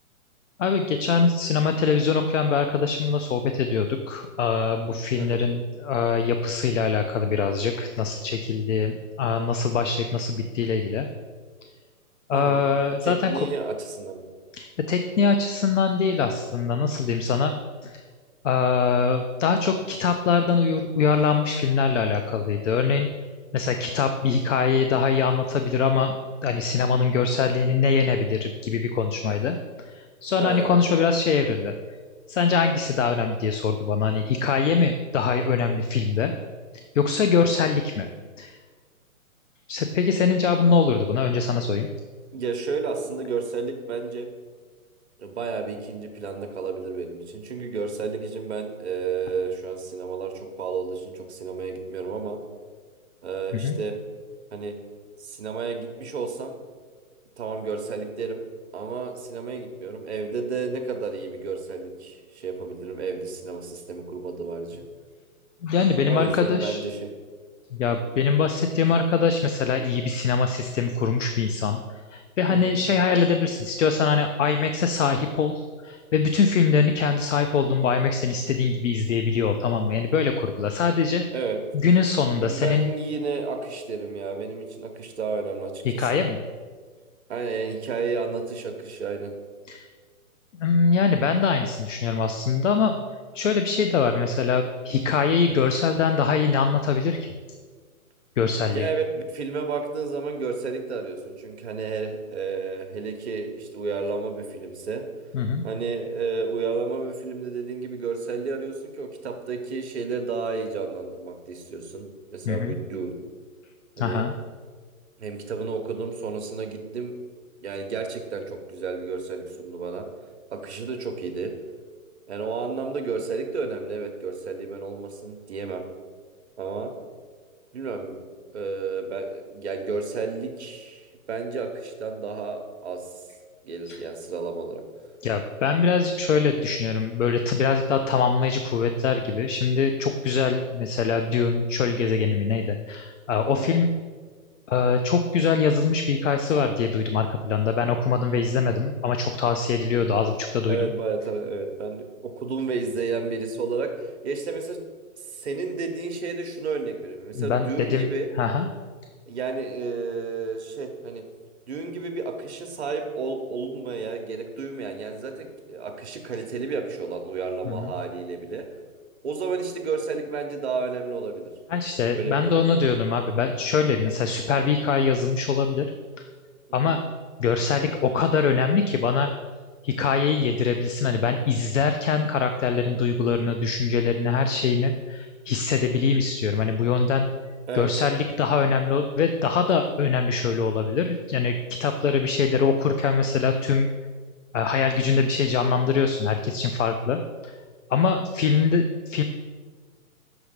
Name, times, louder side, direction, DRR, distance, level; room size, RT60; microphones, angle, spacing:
voice 1, 0.6-11.1 12.3-13.5 14.5-18.0 18.4-23.1 23.5-26.2 26.4-29.6 29.9-31.7 32.3-36.3 36.9-38.1 38.4-38.6 39.7-41.9 53.6-53.7 65.6-66.8 67.7-71.8 72.1-81.2 81.7-82.9 85.8-86.4 89.7-89.8 90.6-92.9 93.3-97.2 98.4-98.9 105.3-105.6 112.5-112.8 114.0-114.3 133.9-134.0 135.2-143.9 144.7-150.9 157.4-158.1 158.4-158.7 167.7-167.9 171.7-175.9 176.2-176.3 176.7-177.0 177.4-179.3 179.8-187.3 187.7-193.9 194.5-197.5 197.9-199.2, left 5 dB, 60° left, 7 dB, 0.5 m, -23 dB
voice 2, 13.0-14.3 30.4-30.7 42.3-44.3 45.2-52.4 53.2-54.0 54.5-54.8 55.2-56.6 57.4-58.4 58.7-64.8 66.1-67.1 72.5-72.8 81.3-81.6 82.4-86.2 87.3-89.3 98.7-105.0 105.6-113.2 114.0-114.3 115.2-117.2 117.6-120.1 120.5-121.5 122.3-125.9 126.6-126.9 127.7-128.1 128.5-133.2 133.6-134.8 143.5-143.7 150.7-154.8 155.2-158.3 159.3-161.2 161.7-168.7 169.2-171.5 172.1-172.8 176.7-177.0 187.7-187.9, right 4 dB, 50° right, 5 dB, 0.8 m, -31 dB
6.0 x 3.2 x 5.0 m, 1.5 s
hypercardioid pair, 160°, 42 cm